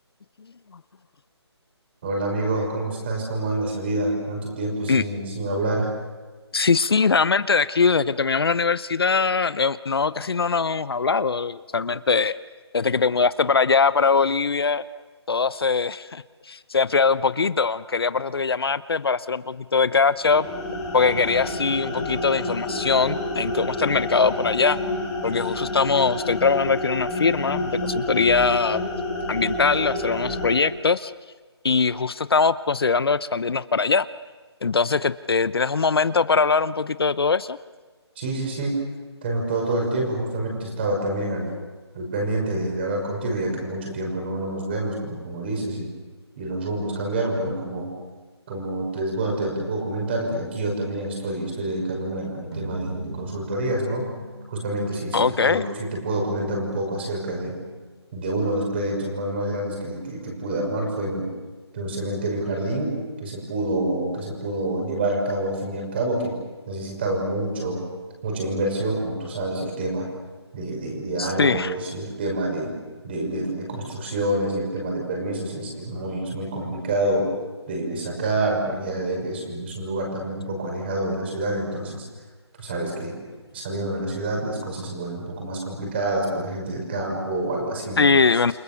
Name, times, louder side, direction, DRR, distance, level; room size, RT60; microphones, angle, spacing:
voice 1, 2.0-5.9 38.2-38.8 39.2-41.5 41.9-45.9 46.4-47.9 48.5-54.1 54.5-57.6 58.1-61.3 61.7-66.3 66.7-67.8 68.2-70.1 70.5-72.7 73.0-77.3 77.7-82.0 82.6-83.1 83.5-88.1, right 1 dB, 25° right, 1 dB, 5.9 m, -27 dB
voice 2, 6.5-12.4 12.7-14.8 15.3-20.5 20.9-24.8 25.2-28.8 29.3-31.1 31.6-34.1 34.6-37.6 55.1-55.6 71.2-71.7 88.0-88.5, left 5 dB, 60° left, 16 dB, 0.7 m, -21 dB
sound 1, 20.2-30.6, left 1 dB, 5° left, 2.2 m, -29 dB
sound 2, 52.5-56.9, right 2 dB, 70° right, 3.2 m, -40 dB
28.5 x 25.5 x 7.0 m, 1.4 s
hypercardioid pair, 175°, 14 cm